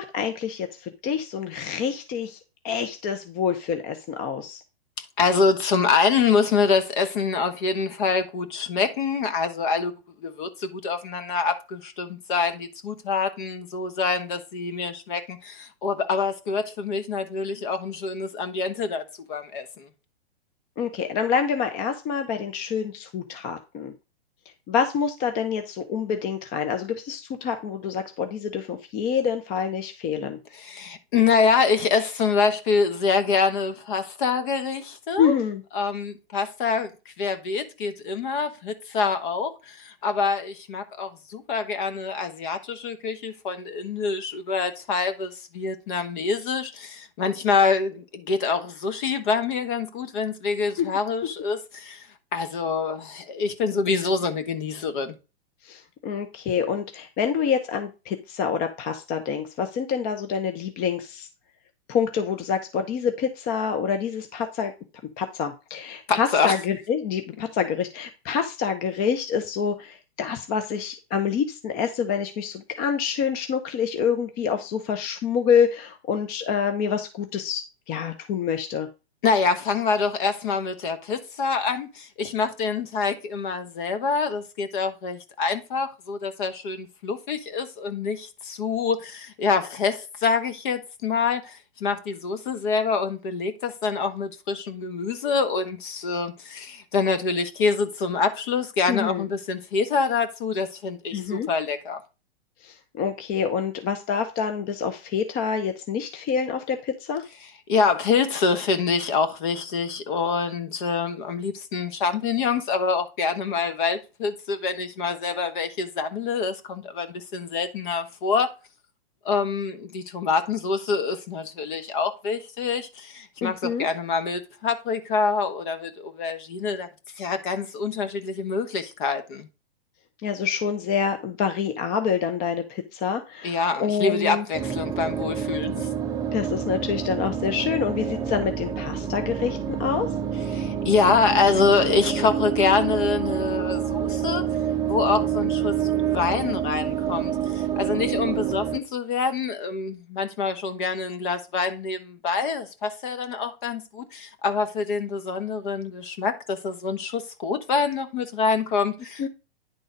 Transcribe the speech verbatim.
Eigentlich jetzt für dich so 'n richtig echtes Wohlfühlessen aus? Also, zum einen muss mir das Essen auf jeden Fall gut schmecken, also alle Gewürze gut aufeinander abgestimmt sein, die Zutaten so sein, dass sie mir schmecken. Ob aber es gehört für mich natürlich auch 'n schönes Ambiente dazu beim Essen. Okay, dann bleiben wir mal erst mal bei den schönen Zutaten. Was muss da denn jetzt so unbedingt rein? Also, gibt es Zutaten, wo du sagst: „Boah, diese dürfen auf jeden Fall nicht fehlen?“ Na ja, ich esse zum Beispiel sehr gerne Pastagerichte. Mhm. Ähm, Pasta querbeet geht immer, Pizza auch, aber ich mag auch super gerne asiatische Küche, von Indisch über Thai bis Vietnamesisch. Manchmal geht auch Sushi bei mir ganz gut, wenn's vegetarisch ist. Also, ich bin sowieso so 'ne Genießerin. Okay, und wenn du jetzt an Pizza oder Pasta denkst, was sind denn da so deine Lieblingspunkte, wo du sagst: „Boah, diese Pizza oder dieses Pazza P Patza Patzer. Pastageri die Pazzagericht Pastagericht ist so das, was ich am liebsten esse, wenn ich mich so ganz schön schnuckelig irgendwie aufs Sofa schmuggel und, äh, mir was Gutes, ja, tun möchte?“ Na ja, fangen wir doch erst mal mit der Pizza an. Ich mache den Teig immer selber. Das geht auch recht einfach, so dass er schön fluffig ist und nicht zu, ja, fest, sage ich jetzt mal. Ich mache die Soße selber und belege das dann auch mit frischem Gemüse und, äh, dann natürlich Käse zum Abschluss, gerne auch 'n Mhm. bisschen Feta dazu. Das finde ich Mhm. super lecker. Okay, und was darf dann bis auf Feta jetzt nicht fehlen auf der Pizza? Ja, Pilze finde ich auch wichtig und, ähm, am liebsten Champignons, aber auch gerne mal Waldpilze, wenn ich mal selber welche sammle. Das kommt aber 'n bisschen seltener vor. Ähm, die Tomatensoße ist natürlich auch wichtig. Ich mag's auch Mhm. gerne mal mit Paprika oder mit Aubergine. Da gibt's ja ganz unterschiedliche Möglichkeiten. Ja, also schon sehr variabel dann deine Pizza Ja, ich liebe die und Abwechslung beim Wohlfühls. Das ist natürlich dann auch sehr schön. Und wie sieht's dann mit den Pastagerichten aus? Ja, also ich koche gerne 'ne Soße, wo auch so 'n Schuss Wein reinkommt. Also nicht, um besoffen zu werden, ähm, manchmal schon gerne 'n Glas Wein nebenbei, das passt ja dann auch ganz gut, aber für den besonderen Geschmack, dass da so 'n Schuss Rotwein noch mit reinkommt, Mhm.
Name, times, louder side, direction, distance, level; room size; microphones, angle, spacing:
voice 1, 0.0-2.4 2.6-4.6 20.8-23.9 24.7-30.4 35.2-35.6 50.8-50.9 55.6-61.3 61.9-64.7 65.2-78.9 98.9-99.2 101.1-101.5 102.6-107.2 123.4-123.9 130.2-134.4 135.8-135.9 136.3-140.1 159.2-159.3, left 7 dB, 30° left, 0.9 m, -27 dB
voice 2, 5.0-9.9 10.2-19.9 30.5-35.4 35.7-52.1 52.3-55.2 66.1-66.6 79.2-102.0 107.7-118.5 119.2-126.9 127.2-129.5 133.4-135.9 140.5-144.4 144.8-159.3, left 5 dB, 50° left, 1.5 m, -25 dB
sound 1, 134.5-148.8, right 9 dB, 10° right, 0.6 m, -27 dB
10.0 x 3.8 x 5.2 m
hypercardioid pair, 120°, 32 cm